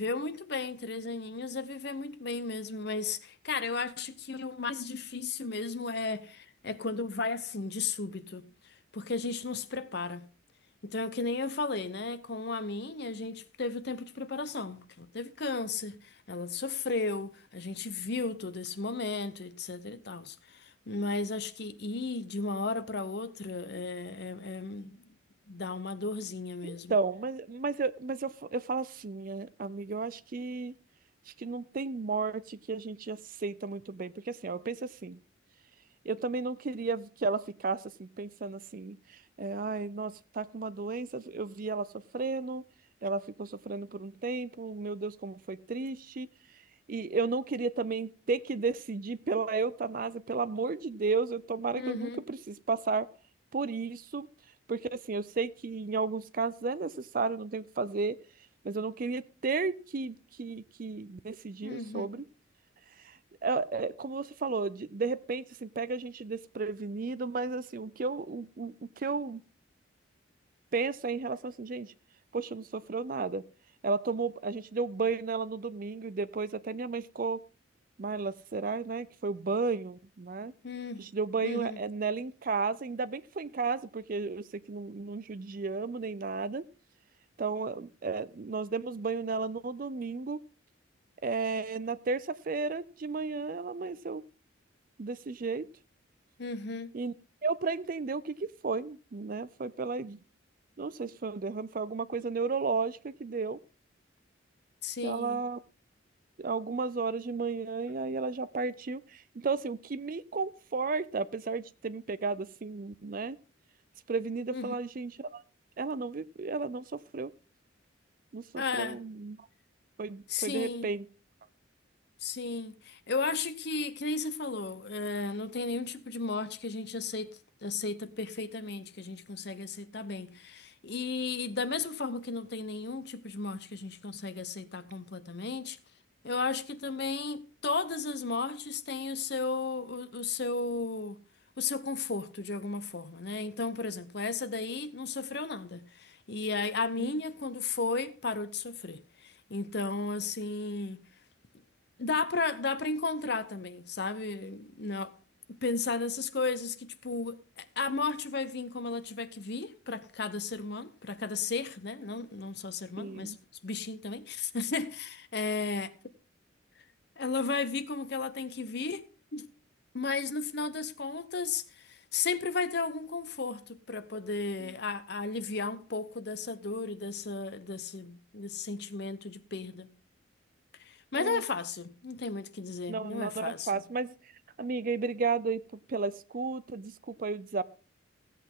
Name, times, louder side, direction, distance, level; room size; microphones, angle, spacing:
voice 1, 0.0-10.2 10.8-25.1 25.5-27.0 51.8-52.2 61.6-62.1 80.6-81.0 81.4-81.8 96.4-96.9 104.8-105.4 114.5-114.7 118.6-119.0 120.3-120.9 122.2-135.8 136.2-141.2 141.6-151.1 152.0-155.1 155.5-163.4 163.6-165.9 167.2-169.5 169.9-179.9 180.8-183.8, left 4 dB, 55° left, 0.8 m, -34 dB
voice 2, 26.6-30.7 31.4-35.2 36.0-41.9 42.1-42.6 43.0-46.3 46.9-53.1 53.5-54.3 54.7-58.2 58.6-62.2 63.0-69.4 70.7-71.9 72.3-73.4 73.8-77.4 78.0-80.5 81.0-86.6 87.4-90.4 91.2-94.2 95.0-95.7 96.9-97.1 97.4-100.2 100.8-103.6 105.0-105.6 106.4-113.4 114.1-115.4 115.8-117.3 118.3-119.5 120.0-121.0 147.0-147.1 163.0-163.4 174.6-174.7 181.1-181.4 182.9-184.1 184.6-185.6 185.9-187.6, right 4 dB, 45° right, 0.4 m, -33 dB
15.5 x 8.3 x 3.7 m
head